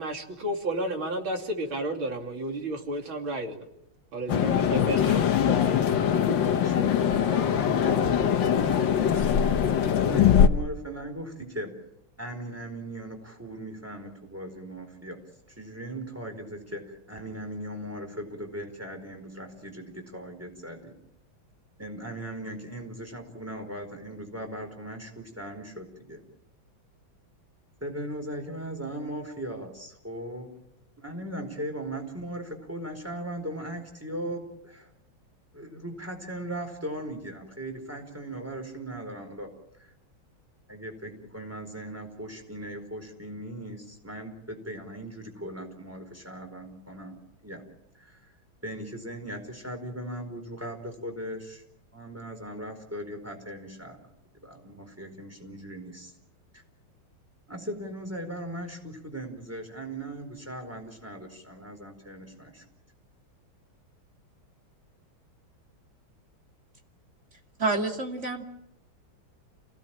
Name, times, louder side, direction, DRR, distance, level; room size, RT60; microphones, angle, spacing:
voice 1, 0.0-3.7 4.1-6.0, right 1 dB, 85° right, 4 dB, 3.7 m, -32 dB
sound 1, 4.3-10.5, left 8 dB, 70° left, 1.9 m, -22 dB
voice 2, 6.5-11.7 12.2-15.2 15.5-21.0 21.8-26.2 27.8-30.5 31.0-34.9 35.5-39.9 40.7-47.6 47.9-48.3 48.6-51.6 51.9-54.0 54.4-56.1 56.5-56.6 57.5-62.6, right 1 dB, 5° right, 4 dB, 4.6 m, -38 dB
voice 3, 67.6-68.4, right 3 dB, 35° right, 4 dB, 3.1 m, -28 dB
28.5 x 17.5 x 8.9 m, 0.82 s
omnidirectional pair, 2.2 m